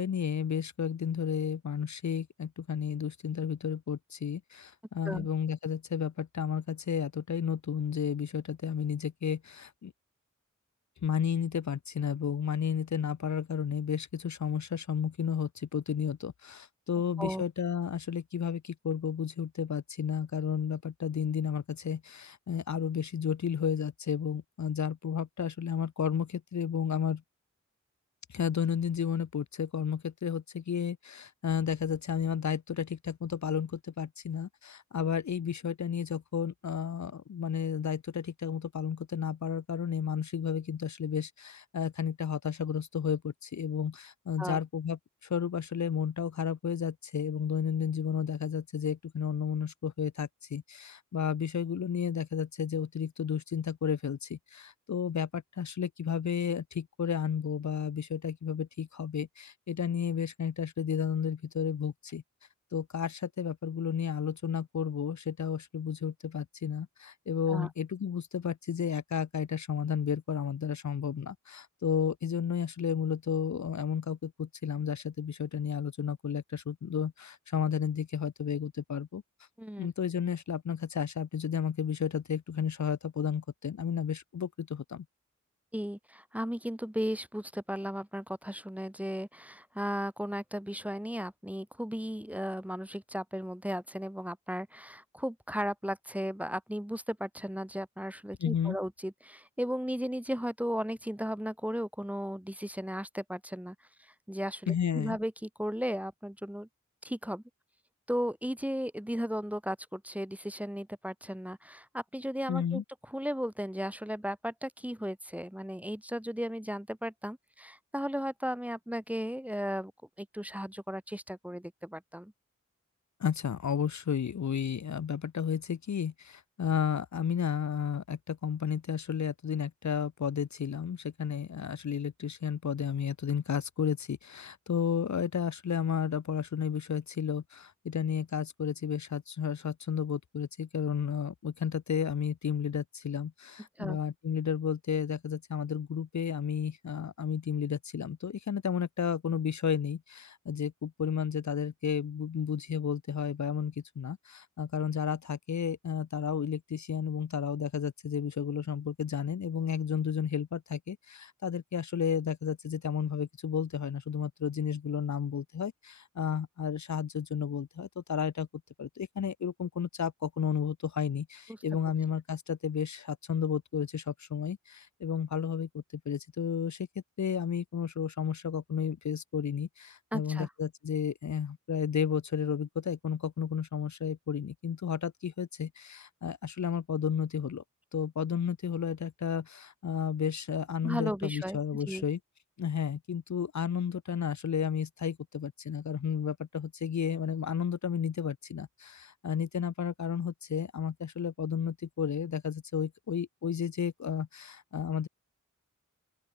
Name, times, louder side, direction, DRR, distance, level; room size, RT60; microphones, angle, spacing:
voice 1, 0.0-9.9 11.0-27.2 28.3-62.2 62.7-79.2 79.8-85.0 98.4-98.8 104.7-105.2 112.5-112.8 123.2-168.5 168.8-176.9 177.2-187.6 187.9-192.2 192.6-205.1, left 8 dB, 65° left, 0.6 m, -32 dB
voice 2, 79.6-79.9 85.7-106.7 107.0-107.4 108.1-112.8 113.1-119.9 120.2-122.3 143.8-144.0 171.5-171.6 180.1-180.5 190.8-191.6 191.9-192.0, equal, 5° right, 1.0 m, -35 dB
open air
wide cardioid pair, 80°, 31 cm